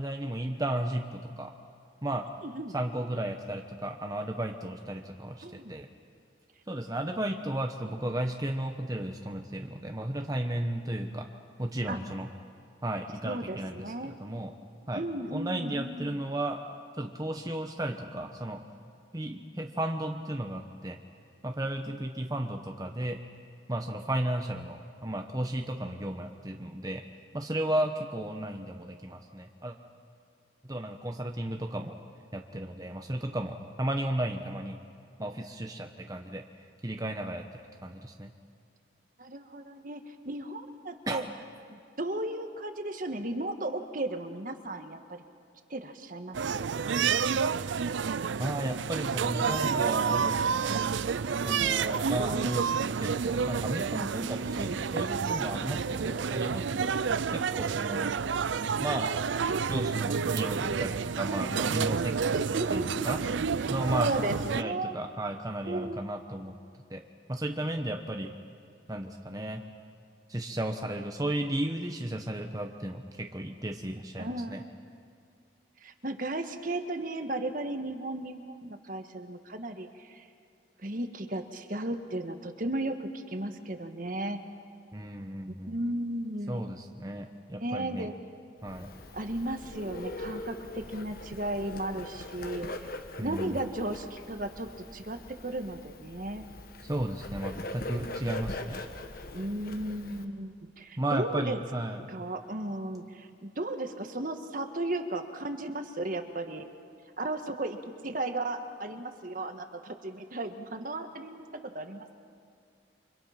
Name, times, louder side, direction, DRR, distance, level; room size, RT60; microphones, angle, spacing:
voice 1, 0.0-1.5 2.0-2.3 2.7-5.9 6.7-11.3 11.6-12.3 12.8-13.9 14.2-14.5 14.9-15.0 15.3-16.6 17.0-18.6 19.1-21.0 21.4-23.2 23.7-27.0 27.3-29.8 30.7-31.9 32.3-34.8 35.2-36.4 36.8-37.4 37.8-38.3 41.1-41.3 48.4-50.9 51.4-56.8 57.3-58.1 58.8-59.1 59.7-62.3 62.7-63.2 63.7-66.6 66.9-67.0 67.3-68.3 68.9-69.6 70.3-74.6 84.9-85.7 86.5-88.1 88.6-88.9 93.2-93.5 96.8-98.8 101.0-102.1, right 1 dB, 20° right, 3 dB, 1.0 m, -34 dB
voice 2, 2.4-2.8 5.4-5.7 11.9-12.0 13.2-14.2 14.9-16.2 21.8-21.9 39.2-41.2 41.7-45.2 45.7-46.8 54.4-54.6 62.3-63.1 63.6-63.7 64.0-64.9 65.7-66.0 74.2-74.6 75.8-80.3 80.8-84.4 85.5-86.6 87.6-88.1 89.1-92.9 93.2-96.5 99.3-101.6 102.1-106.7 107.2-107.8 108.0-112.0, right 1 dB, 45° right, 6 dB, 1.5 m, -35 dB
sound 1, 46.3-64.6, right 6 dB, 80° right, 0.5 m, -29 dB
Bird, 88.6-100.2, left 1 dB, 50° left, 1.5 m, -42 dB
29.5 x 25.5 x 5.9 m, 2.4 s
head